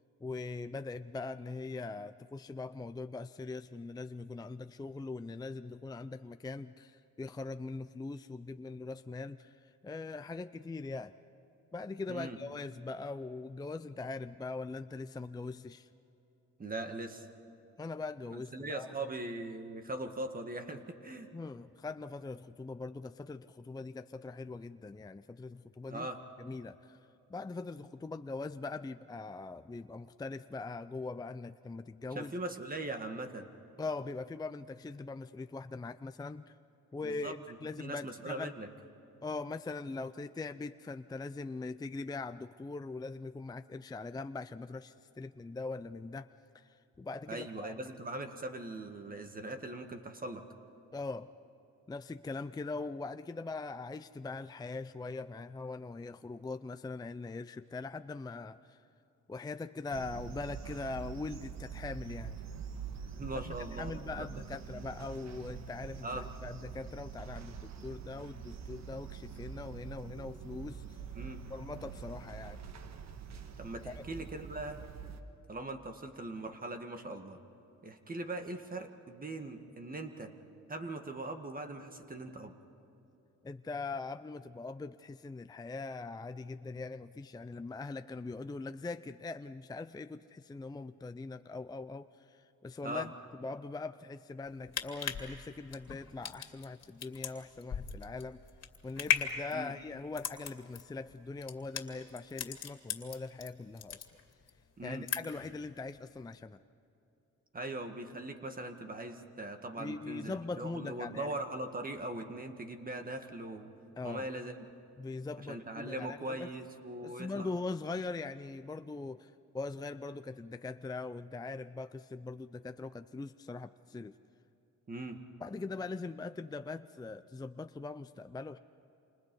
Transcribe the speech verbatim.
وبدأت بقى إن هي تخُش بقى في موضوع بقى السيريس وإن لازم يكون عندك شغل، وإن لازم تكون عندك مكان بيخرّج منّه فلوس وتجيب منّه راس مال، آآ حاجات كتير يعني. بعد كده بقى إمم. الجواز بقى، والجواز أنت عارف بقى والّا أنت لسه ما اتجوّزتش؟ لأ لسه. أنا بقى بس اتجوّزت ليّا بقى. أصحابي خدوا الخطوة دي يعني. إمم، خدنا فترة خطوبة برضه، كانت فترة الخطوبة دي كانت فترة حلوة جدًا يعني، فترة الخطوبة دي آه. جميلة. بعد فترة الخطوبة الجواز بقى بيبقى بيبقى مختلف بقى جوّه بقى إنّك لمّا عشان في تتجوّز. مسؤولية عامةً. آه، بيبقى في بقى ما أنتك شِلت بقى مسؤولية واحدة معاك مثلًا، بالضبط، أنت في ولازم بقى ناس مسؤولة تشتغل. منّك. آه، مثلًا لو ت تعبِت فأنت لازم تجري بيها على الدكتور، ولازم يكون معاك قرش على جنب عشان ما تروحش تستلف من ده والّا من ده، وبعد كده أيوه، أيوه، لازم تبقى عامل حساب ال الزنقات اللي ممكن تحصل لك. آه، نفس الكلام كده، وبعد كده بقى عِشت بقى الحياة شوية معاها وأنا وهي خروجات مثلًا، عِنّا قرش بتاع، لحد أمّا وحياتك كده عقبالك كده ولدِت كانت حامل يعني. ما شاء فكانت حامل الله. بقى الدكاترة بقى، وأنت عارف إزاي بقى آه. الدكاترة، وتعالَ عند الدكتور ده والدكتور ده واكشف هنا وهنا وهنا وفلوس، إمم. مرمطة بصراحة يعني. طب ما تحكي لي كده بقى، طالما أنت وصلت للمرحلة دي ما شاء الله، احكِ لي بقى إيه الفرق بين إن أنت قبل ما تبقى أب وبعد ما حسيت إن أنت أب؟ أنت قبل ما تبقى أب بتحس إن الحياة عادي جدًا يعني ما فيش يعني لمّا أهلك كانوا بيقعدوا يقولوا لك ذاكر، اعمل، مش عارف إيه، كنت تحس إن هم مضطهدينك أو، أو، أو، بس والله لمّا آه. تبقى أب بقى بتحس بقى إنك آه، أنت نِفْسك ابنك ده يطلع أحسن واحد في الدنيا وأحسن واحد في العالم، وإن ابنك ده هي إمم. هو الحاجة اللي بتمثّلك في الدنيا، وهو ده اللي هيطلع شايل اسمك، وإن هو ده الحياة كلّها أصلًا. يعني دي الحاجة إمم. الوحيدة اللي أنت عايش أصلًا عشانها. أيوه، وبيخلّيك مثلًا تبقى عايز ت طبعًا بي تنزل بيضبّط الشغل مودك على الآخر. وتدوّر على طريقة و2 تجيب بيها دخل و وما آه. إلى ذلك، عشان بيضبّط مودك على تعلّمه الآخر، بس كويس بس برضه ويطلع. وهو صغير يعني برضه وهو صغير برضه كانت الدكاترة، وأنت عارف بقى قصة برضه الدكاترة، وكانت فلوس بصراحة بتتصرف. إمم. بعد كده بقى لازم بقى تبدأ بقى ت تضبّط له بقى مستقبله.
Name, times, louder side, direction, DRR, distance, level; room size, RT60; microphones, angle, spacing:
voice 1, 0.2-11.1 11.7-15.9 17.8-18.9 21.3-26.1 26.4-27.0 27.3-32.3 33.8-36.5 36.9-38.5 39.2-46.3 46.5-47.8 50.9-51.3 51.9-58.8 59.3-62.4 63.4-71.0 71.5-72.6 73.9-74.0 83.4-98.4 98.8-104.1 104.8-106.6 109.8-111.3 114.0-114.3 115.0-116.5 117.0-124.2 125.4-128.6, left 3 dB, 15° left, 10 dB, 0.5 m, -41 dB
voice 2, 16.6-17.3 18.3-21.3 25.9-26.2 32.1-33.5 37.0-37.3 37.8-38.7 47.3-50.4 63.2-64.0 64.7-64.9 66.0-66.2 71.1-71.4 73.6-74.8 75.5-77.4 77.8-80.3 80.7-82.5 92.8-93.1 99.5-99.7 104.8-105.0 107.5-113.7 114.0-114.6 115.4-117.5 124.9-125.2, right 2 dB, 30° right, 6 dB, 1.8 m, -40 dB
sound 1, 59.9-75.2, right 7 dB, 60° right, 1.7 m, -45 dB
sound 2, 94.5-103.5 103.8-104.5 104.8-105.5 105.9-106.0, left 8 dB, 55° left, 2.4 m, -37 dB
29.0 x 27.0 x 5.4 m, 3.0 s
cardioid pair, 90°, 30 cm